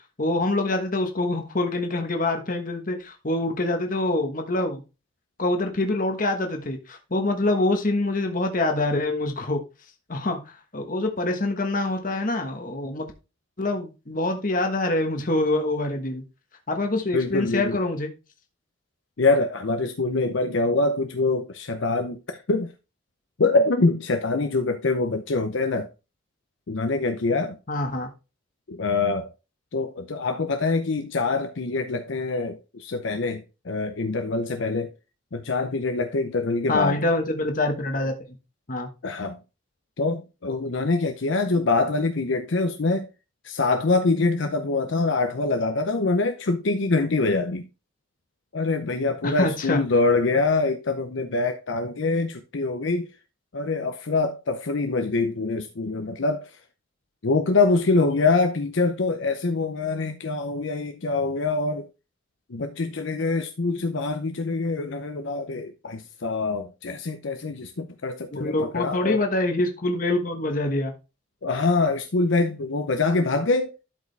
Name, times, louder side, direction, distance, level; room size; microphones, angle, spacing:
voice 1, 0.2-4.8 5.4-9.6 10.1-13.1 13.6-16.2 16.7-18.1 27.7-28.1 36.7-38.4 38.7-38.9 49.2-49.8 68.3-70.9, left 2 dB, 45° left, 1.3 m, -25 dB
voice 2, 17.1-17.8 19.2-22.7 23.4-25.9 26.7-27.6 28.7-29.3 29.7-34.9 35.3-37.0 39.0-39.4 40.0-43.1 43.4-47.6 48.5-53.1 53.5-56.6 57.2-61.9 62.5-69.2 71.4-73.8, left 3 dB, 70° left, 0.7 m, -24 dB
12.0 x 4.9 x 3.4 m
head